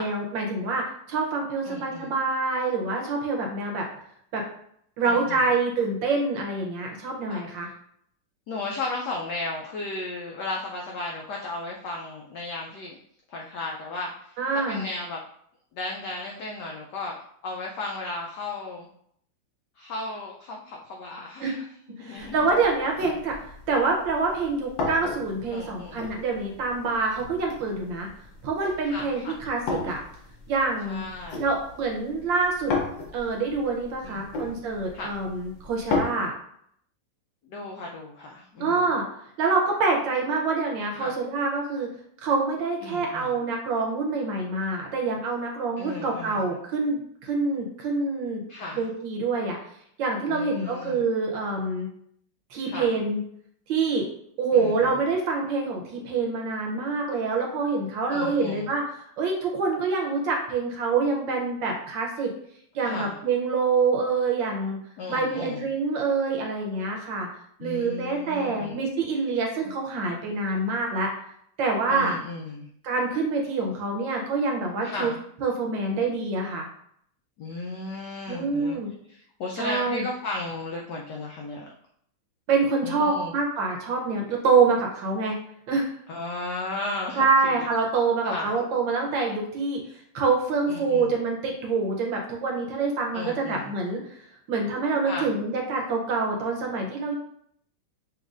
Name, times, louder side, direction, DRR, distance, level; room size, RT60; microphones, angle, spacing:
voice 1, 0.0-3.9 4.3-4.4 5.0-7.7 14.4-14.8 21.4-21.5 22.0-23.3 23.7-28.1 28.4-30.0 30.5-31.0 31.4-32.7 33.1-36.3 38.6-39.0 39.4-41.9 42.2-48.4 48.7-49.6 50.0-51.9 52.5-53.2 53.7-54.0 54.4-58.8 59.2-62.3 62.7-64.8 65.1-67.3 67.6-71.1 71.6-72.1 72.8-75.1 75.4-76.7 78.3-78.9 79.6-80.0 82.5-85.3 85.7-85.9 87.1-94.2 94.5-97.1, right 4 dB, 70° right, 0 dB, 1.3 m, -26 dB
voice 2, 1.6-2.1 5.0-5.5 7.3-7.7 8.5-13.0 13.3-15.2 15.7-17.2 17.4-18.9 19.8-21.6 22.0-22.5 25.5-26.0 28.8-29.4 30.9-31.5 34.0-34.6 34.9-35.2 37.4-38.9 40.9-41.2 42.8-43.4 45.8-46.5 48.5-48.9 50.3-51.0 52.6-52.9 54.5-55.0 58.1-58.7 62.8-63.2 65.0-65.7 67.6-68.8 71.9-72.7 74.9-75.2 77.4-78.8 79.1-81.8 82.8-83.3 86.1-87.7 88.2-88.6 90.7-91.1 93.1-93.7 95.1-95.3, left 2 dB, 80° left, -1 dB, 0.9 m, -35 dB
sound 1, 22.2-36.0, left 3 dB, 65° left, 1.5 m, -35 dB
6.1 x 2.6 x 2.4 m, 0.68 s
omnidirectional pair, 2.4 m